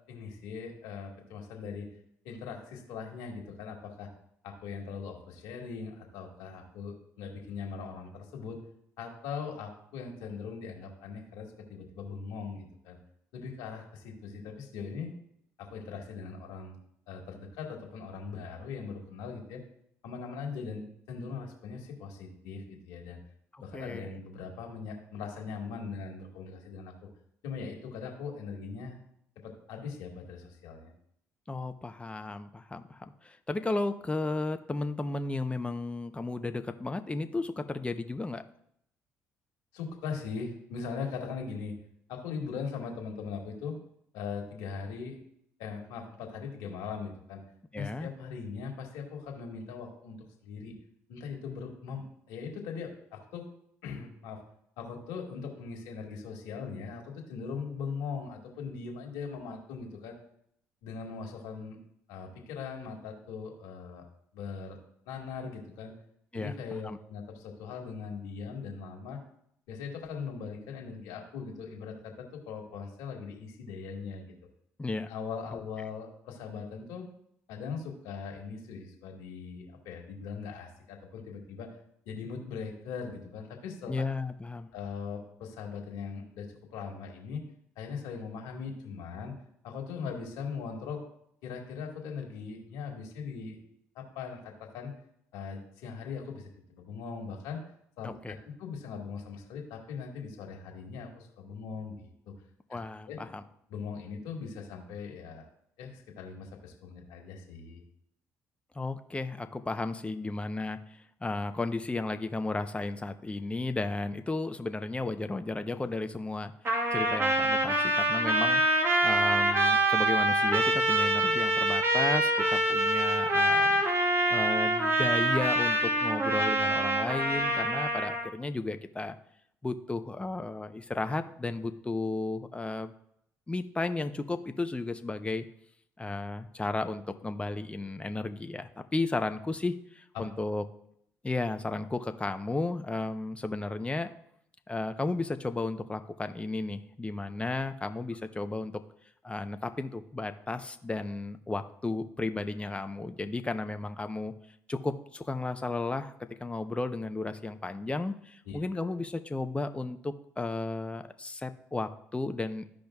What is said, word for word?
ini sih, eee, kecemasan dari interaksi setelahnya gitu kan, apakah aku yang terlalu oversharing, ataukah aku nggak bikin nyaman orang tersebut, atau aku yang cenderung dianggap aneh karena suka tiba-tiba bengong gitu kan. Lebih ke arah ke situ sih, tapi sejauh ini aku interaksi dengan orang, eee, terdekat ataupun orang baru yang baru kenal gitu ya, aman-aman aja dan cenderung responnya sih positif gitu ya, dan bahkan ada Oke. yang beberapa menya merasa nyaman dengan berkomunikasi dengan aku. Cuma ya itu kadang aku energinya cepet habis ya baterai sosialnya. Oh, paham paham paham. Tapi kalau ke temen-temen yang memang kamu udah deket banget, ini tuh suka terjadi juga nggak? Suka sih, misalnya katakanlah gini, aku liburan sama teman-teman aku itu, eee, tiga hari, eh maaf empat hari tiga malam gitu kan. Nah Ya? setiap harinya pasti aku akan meminta waktu untuk sendiri, entah itu ber mem ya itu tadi aku tuh maaf, aku tuh untuk mengisi energi sosialnya, aku tuh cenderung bengong ataupun diem aja mematung gitu kan. Dengan memasukkan, eee, pikiran, mata tuh, eee, bernanar gitu kan. Jadi Iya, kayak paham. menatap suatu hal dengan diam dan lama, biasanya itu akan membalikan energi aku gitu. Ibarat kata tuh kalau ponsel lagi diisi dayanya gitu. Dan Iya, oke. awal-awal persahabatan tuh kadang suka ini sih, suka di apa ya, dibilang nggak asik ataupun tiba-tiba jadi mood breaker gitu kan. Tapi setelah Iya, paham. Eee, persahabatan yang udah cukup lama ini, akhirnya saling memahami, cuman aku tuh nggak bisa mengontrol kira-kira aku tuh energinya habisnya di kapan. Katakan, eee, siang hari aku bisa tiba-tiba bengong, bahkan saat Oke. pagi tuh bisa nggak bengong sama sekali, tapi nanti di sore harinya aku suka bengong gitu. Nah, Wah, sebenarnya paham. bengong ini tuh bisa sampai ya, ya sekitar lima sampai sepuluh menit aja sih. Oke, aku paham sih gimana, eee, kondisi yang lagi kamu rasain saat ini dan itu sebenarnya wajar-wajar aja kok dari semua cerita yang kamu kasih karena memang, mmm, sebagai manusia kita punya energi yang terbatas, kita punya, mmm, eee, daya untuk ngobrol dengan orang lain karena pada akhirnya juga kita butuh, eee, istirahat dan butuh, eee, me time yang cukup itu juga sebagai Eee, cara untuk ngembaliin energi ya. Tapi saranku sih Ap untuk iya, saranku ke kamu, mmm, sebenarnya, eee, kamu bisa coba untuk lakukan ini nih, di mana kamu bisa coba untuk, eee, netapin tuh batas dan waktu pribadinya kamu. Jadi karena memang kamu cukup suka ngerasa lelah ketika ngobrol dengan durasi yang panjang, iya. mungkin kamu bisa coba untuk, eee, set waktu dan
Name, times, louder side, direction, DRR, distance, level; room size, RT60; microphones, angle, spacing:
voice 1, 0.1-1.9 2.2-4.1 4.4-8.6 9.0-13.0 13.3-15.1 15.6-16.8 17.1-19.6 20.0-23.2 23.6-26.9 27.4-29.0 29.3-30.9 39.7-41.7 42.1-43.8 44.1-45.2 45.6-47.4 47.7-50.7 51.1-53.4 53.8-54.4 54.8-60.2 60.8-61.8 62.1-64.0 64.3-64.8 65.0-65.9 66.3-69.2 69.7-74.3 75.1-77.1 77.5-81.7 82.0-84.0 84.7-86.5 86.7-87.4 87.8-89.3 89.6-91.0 91.4-93.6 93.9-94.9 95.3-97.6 98.0-102.4 102.7-102.8 103.1-103.2 103.7-105.5 105.8-107.8 140.1-140.2 158.4-158.6, left 5 dB, 80° left, 1 dB, 1.8 m, -40 dB
voice 2, 23.5-24.1 31.5-38.4 47.7-48.1 66.3-66.5 66.8-67.0 74.8-75.1 75.5-75.6 83.9-84.7 98.0-98.4 102.7-103.4 108.7-118.6 119.0-123.8 124.3-129.1 129.6-132.9 133.5-135.4 136.0-140.6 141.2-144.1 144.7-148.8 149.2-154.3 154.7-156.1 156.4-162.7, left 2 dB, 20° left, 8 dB, 0.8 m, -34 dB
Trumpet, 116.6-128.3, right 1 dB, 40° right, 1.5 m, -25 dB
14.0 x 5.1 x 2.4 m, 0.70 s
supercardioid pair, 60°, 6 cm